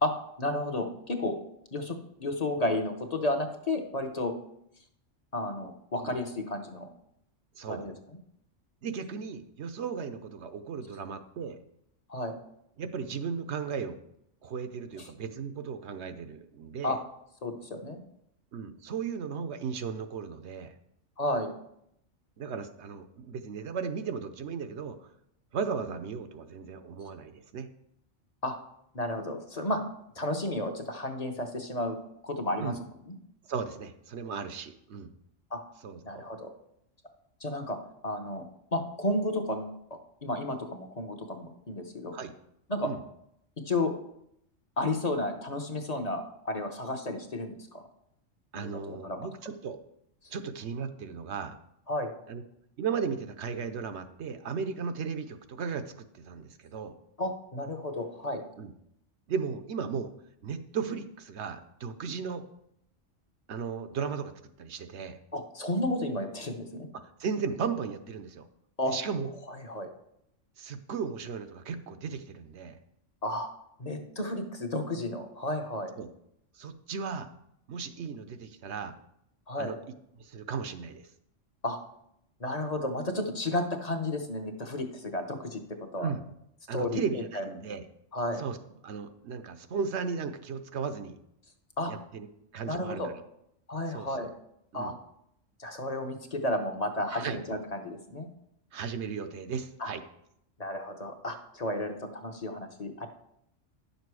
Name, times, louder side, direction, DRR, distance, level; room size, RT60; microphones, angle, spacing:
voice 1, 0.4-1.4 1.7-4.3 5.3-6.9 7.7-7.9 12.1-12.3 16.8-17.0 17.4-18.0 21.2-21.5 28.4-28.5 28.9-29.8 30.2-32.0 32.2-32.7 35.5-35.6 36.0-36.5 37.4-37.8 38.0-38.4 38.7-39.7 40.2-42.2 42.7-42.9 43.6-43.9 44.8-47.8 48.5-49.3 51.9-52.1 57.2-58.4 65.3-66.9 68.8-69.0 69.6-69.9 73.2-73.5 73.8-75.9 79.5-79.8 81.6-81.8 82.4-85.6 85.9-86.1 86.7-87.4 88.1-88.4 91.8-91.9 92.6-93.1 93.7-94.3 94.7-94.9 95.6-98.3 99.8-99.9 100.6-103.1, left 1 dB, 35° left, 4 dB, 0.9 m, -32 dB
voice 2, 7.5-7.9 8.8-11.6 12.8-14.0 14.4-17.0 18.5-20.7 22.4-25.1 25.5-27.7 32.6-32.8 33.5-35.1 35.8-36.3 42.1-42.3 42.8-43.0 48.5-49.8 50.3-51.6 52.3-52.4 52.8-57.0 58.6-58.7 59.3-60.1 60.4-62.4 63.5-64.3 64.6-65.2 66.9-68.5 68.9-69.3 70.6-72.8 76.0-76.1 76.5-77.3 77.7-78.9 79.6-79.8 80.2-81.1 86.0-86.2 86.7-87.9 88.4-88.6 88.8-91.2 91.8-92.3 92.5-93.2 93.9-94.2 94.7-95.0 97.1-97.4 98.7-100.0, right 6 dB, 65° right, 9 dB, 1.0 m, -36 dB
10.5 x 6.8 x 4.7 m, 0.76 s
omnidirectional pair, 1.3 m